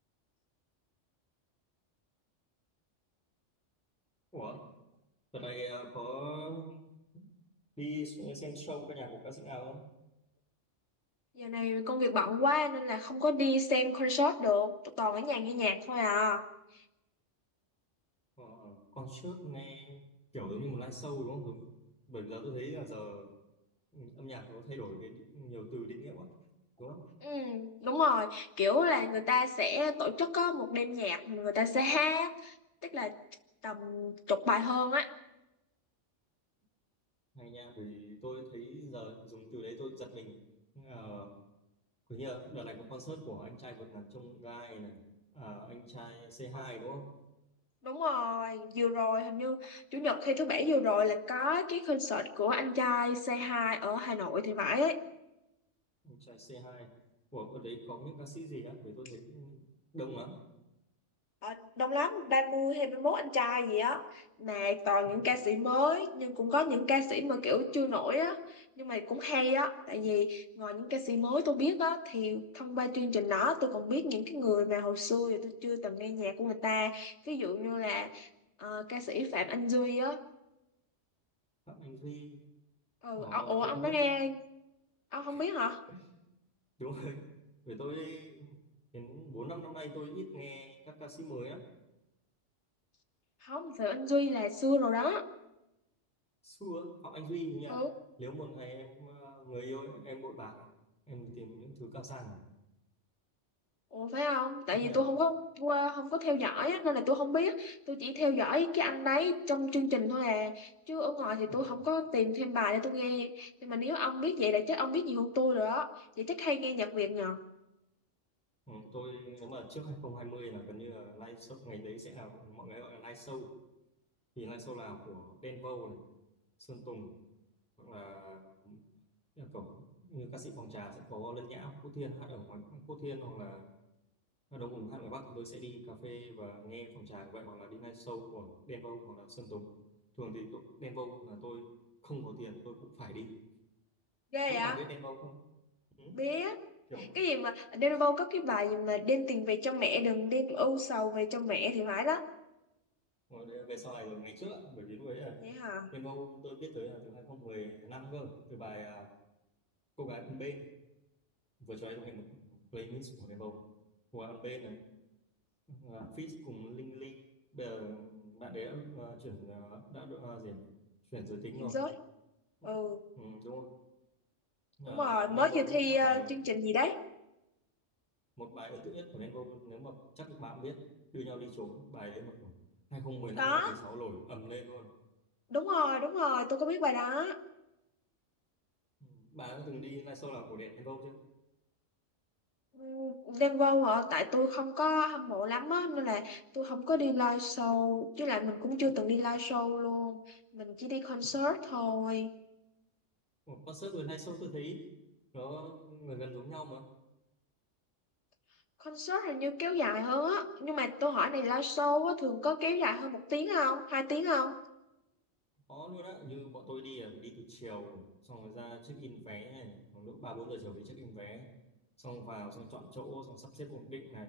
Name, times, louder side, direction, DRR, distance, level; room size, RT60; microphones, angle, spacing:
voice 1, 5.3-6.8 7.1-7.3 7.8-9.8 18.4-20.0 20.3-21.6 22.1-23.3 23.9-26.3 26.8-27.0 37.3-40.4 40.7-41.4 42.1-45.0 45.3-47.1 56.0-56.9 57.3-59.6 59.9-60.4 65.1-65.3 81.7-82.4 83.1-84.0 85.3-85.4 85.9-86.0 86.8-87.2 87.7-88.6 88.9-91.6 96.4-97.8 98.2-100.7 101.1-102.4 104.7-105.0 111.5-111.8 118.7-123.5 124.4-126.0 126.7-127.1 127.8-128.8 129.4-133.7 134.5-139.7 140.2-141.7 142.0-143.3 144.5-145.4 146.0-146.2 146.9-147.2 153.3-155.4 155.9-159.1 160.0-160.7 161.6-163.6 164.1-164.8 165.7-167.2 167.5-170.8 171.1-171.8 172.6-172.8 173.2-173.7 174.8-176.4 178.4-180.8 181.1-182.5 182.9-184.9 189.0-191.2 199.0-199.2 201.2-201.4 203.5-204.8 205.3-206.9 215.7-221.5 222.0-224.2, right 1 dB, 5° left, 1 dB, 5.3 m, -45 dB
voice 2, 11.4-16.4 27.2-32.5 32.8-33.2 33.6-35.1 47.8-55.0 61.4-78.3 78.6-80.2 83.0-84.4 85.1-85.8 93.4-95.2 97.7-97.9 103.9-115.9 116.2-117.4 144.3-144.8 146.1-146.6 147.2-152.3 155.4-155.9 171.6-171.9 172.6-173.0 174.9-177.0 183.4-183.7 185.5-187.4 192.7-200.2 200.5-202.3 208.8-214.5, left 4 dB, 65° left, 9 dB, 1.8 m, -31 dB
25.0 x 13.5 x 8.9 m, 0.90 s
omnidirectional pair, 1.3 m